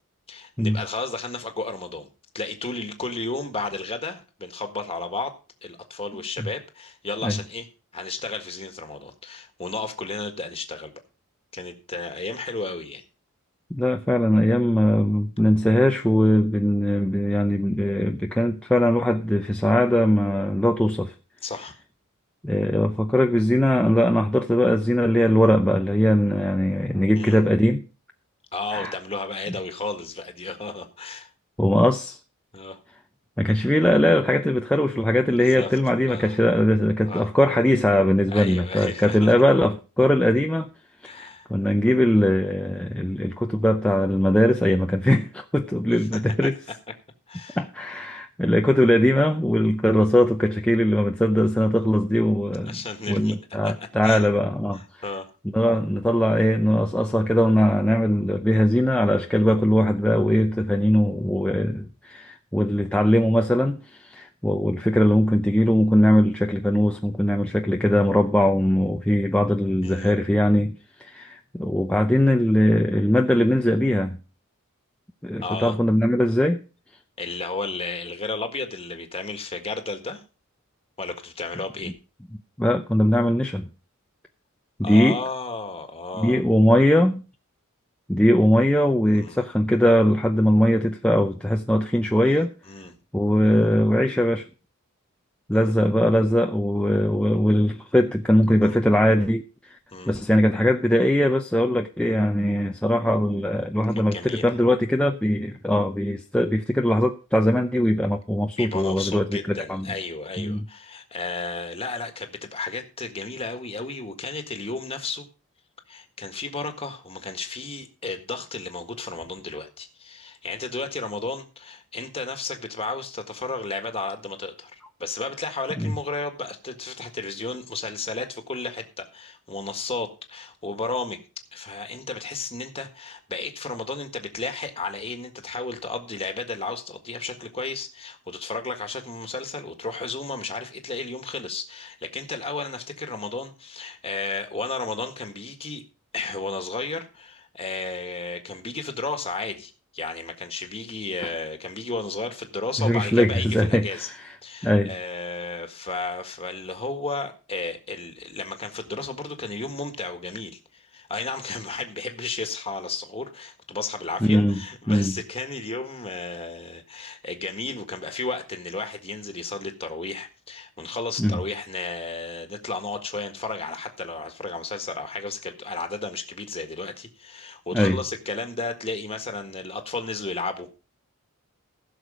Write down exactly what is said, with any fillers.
نبقى مم. خلاص دخلنا في اجواء رمضان، تلاقي طول كل يوم بعد الغدا بنخبط على بعض الاطفال والشباب، يلا عشان أيوة. ايه هنشتغل في زينة رمضان، ونقف كلنا نبدأ نشتغل بقى. كانت آه، ايام حلوة قوي يعني. لا فعلا أيام ما بننساهاش، وبن ب- يعني ب- كانت فعلا الواحد في سعادة ما لا توصف. صح. آه، أفكرك بالزينة، لا أنا حضرت بقى الزينة اللي هي الورق بقى، اللي هي ن- يعني نجيب امم. كتاب قديم اه، وتعملوها بقى يدوي خالص بقى دي اه. ومقص. اه، ما كانش فيه، لا لا الحاجات اللي بتخروش والحاجات اللي هي بتلمع بالظبط دي ما كانتش، اه. لا ده كانت اه، أفكار حديثة بالنسبة لنا، ايوه فكانت ال- بقى ايوه. الأفكار القديمة. كنا نجيب ال ال الكتب بقى بتاع المدارس أيام ما كان في كتب للمدارس، الكتب القديمة والكراسات والكشاكيل اللي ما بتصدق السنة تخلص دي و... عشان نرمي وتعالى بقى اه اه. نطلع نطلع ايه نقصقصها كده ونعمل بيها زينة على أشكال بقى كل واحد بقى وإيه تفانينه و... واللي اتعلمه مثلا، والفكرة اللي ممكن تجيله، ممكن نعمل شكل فانوس، ممكن نعمل شكل كده مربع وفي بعض امم. الزخارف يعني. وبعدين ال- المادة اللي بنلزق بيها، كنت عارف اه، كنا بنعملها ازاي؟ اللي هو ال- الغير الابيض اللي بيتعمل في جردل ده، ولا كنتوا بتعملوها بايه؟ بقى كنا بنعمل نشا، دقيق، اه دقيق اه. ومية، دقيق ومية ويتسخن كده لحد ما المية تدفى أو تحس إن هو تخين شوية، امم. و- وعيش يا باشا. لزق بقى لزق و... و... والخيط كان ممكن يبقى فتل عادي، امم. بس يعني كانت حاجات بدائية. بس أقول لك إيه يعني صراحة ال- الواحد لما كانت بيفتكر جميلة. الكلام دلوقتي كده بي... آه بيست... بيفتكر اللحظات بتاع زمان دي ويبقى مب- مبسوط بيبقى وهو دلوقتي مبسوط بيتكلم جدا، عنها. ايوه ايوه. مم. آه لا لا، كانت بتبقى حاجات جميله قوي قوي، وكانت اليوم نفسه كان فيه بركه، وما كانش فيه الضغط اللي موجود في رمضان دلوقتي. يعني انت دلوقتي رمضان، انت نفسك بتبقى عاوز تتفرغ للعباده على قد ما تقدر، بس بقى بتلاقي حواليك مم. المغريات بقى، تفتح التلفزيون مسلسلات في كل حته، ومنصات وبرامج. فانت بتحس ان انت بقيت في رمضان انت بتلاحق على ايه، ان انت تحاول تقضي العباده اللي عاوز تقضيها بشكل كويس، وتتفرج لك على شويه من مسلسل، وتروح عزومه مش عارف ايه، تلاقي اليوم خلص. لكن انت الاول، انا افتكر رمضان، آه وانا رمضان كان بيجي وانا صغير، آه كان بيجي في دراسه عادي، يعني ما كانش بيجي، آه كان بيجي وانا صغير في الدراسه، وبعد مفيش كده بقى لك يجي في زي الاجازه. أي. آه ف... فاللي هو آه ال... لما كان في الدراسة برضو كان اليوم ممتع وجميل. اي نعم، كان بحب بحبش يصحى على السحور، كنت بصحى بالعافية. مم. بس مم. كان اليوم آه جميل، وكان بقى في وقت ان الواحد ينزل يصلي التراويح، ونخلص مم. التراويح ن... نطلع نقعد شوية نتفرج على، حتى لو هنتفرج على مسلسل او حاجة، بس كانت بتبقى العدد مش كبير زي دلوقتي. أي. وتخلص الكلام ده تلاقي مثلا الاطفال نزلوا يلعبوا،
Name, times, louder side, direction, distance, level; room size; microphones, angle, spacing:
voice 1, 0.3-2.1 2.3-5.3 5.6-7.7 7.9-10.9 11.5-13.0 21.4-21.7 27.2-27.4 28.5-31.3 32.5-32.8 35.3-35.7 36.1-36.4 37.1-37.3 38.3-39.3 41.0-41.5 45.9-46.5 47.3-47.6 52.7-53.4 53.6-54.3 54.7-55.3 69.8-70.1 75.4-75.8 77.2-80.2 81.0-81.9 84.8-86.4 89.1-89.4 92.7-92.9 95.5-95.7 98.6-98.7 99.9-100.1 103.9-104.5 108.6-115.3 115.9-131.2 131.5-145.8 146.1-154.1 154.4-180.8, left 3 dB, 25° left, 1.6 m, -33 dB
voice 2, 13.7-21.1 22.4-27.8 28.7-28.9 31.6-32.2 33.4-40.7 41.0-46.5 47.6-52.8 53.1-55.0 55.5-70.7 71.0-74.2 75.2-76.6 82.6-83.7 84.8-85.2 86.2-87.2 88.1-92.5 93.1-94.5 95.5-99.8 100.1-109.9 110.4-110.7 125.8-125.9 151.2-151.3 152.8-154.2 154.6-154.9 164.2-164.6 164.9-165.2 171.2-171.3 177.7-178.0, equal, 5° left, 0.5 m, -20 dB
15.5 x 6.6 x 5.0 m
head